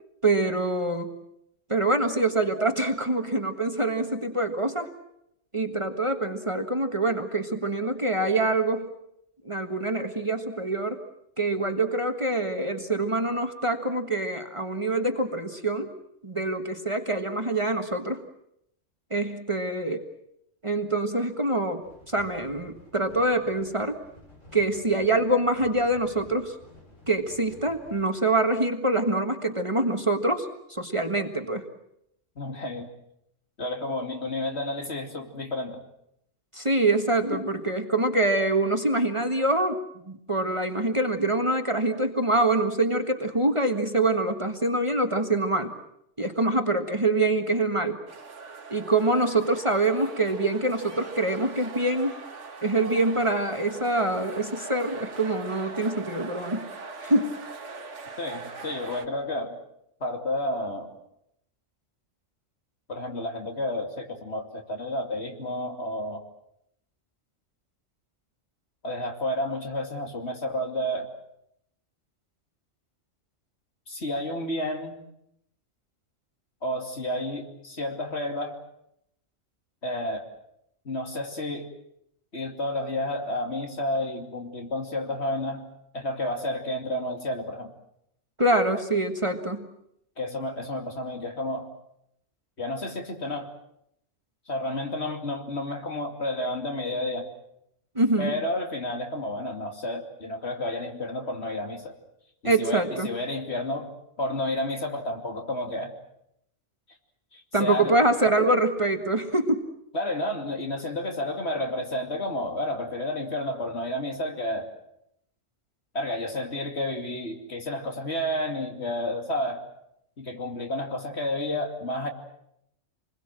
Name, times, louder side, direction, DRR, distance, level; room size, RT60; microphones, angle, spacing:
voice 1, 0.2-1.2 1.7-4.9 5.5-8.9 9.4-11.0 11.4-15.9 16.2-18.2 19.1-20.0 20.6-24.0 24.5-26.6 27.1-31.6 36.5-39.8 40.1-45.7 46.2-48.0 48.7-52.2 52.6-56.7 57.0-57.3 88.4-89.7 97.9-98.3 102.4-103.1 107.5-109.7, right 2 dB, 25° right, 5 dB, 1.6 m, -25 dB
sound 1, 21.8-28.0, left 1 dB, 75° left, 7.7 m, -52 dB
voice 2, 32.4-32.9 33.6-35.8 37.3-37.4 58.2-59.6 60.0-60.9 62.9-66.2 68.8-71.1 73.9-75.0 76.6-78.6 79.8-80.2 80.8-81.7 82.3-85.6 85.9-87.7 90.2-91.7 92.6-93.5 94.5-97.3 98.2-101.9 102.4-103.9 104.2-105.9 107.3-108.0 109.9-114.7 115.9-119.6 120.2-122.1, left 1 dB, 55° left, 3 dB, 2.9 m, -31 dB
sound 2, 48.1-59.1, right 4 dB, 65° right, 1.9 m, -41 dB
27.5 x 21.5 x 7.6 m, 0.77 s
omnidirectional pair, 1.3 m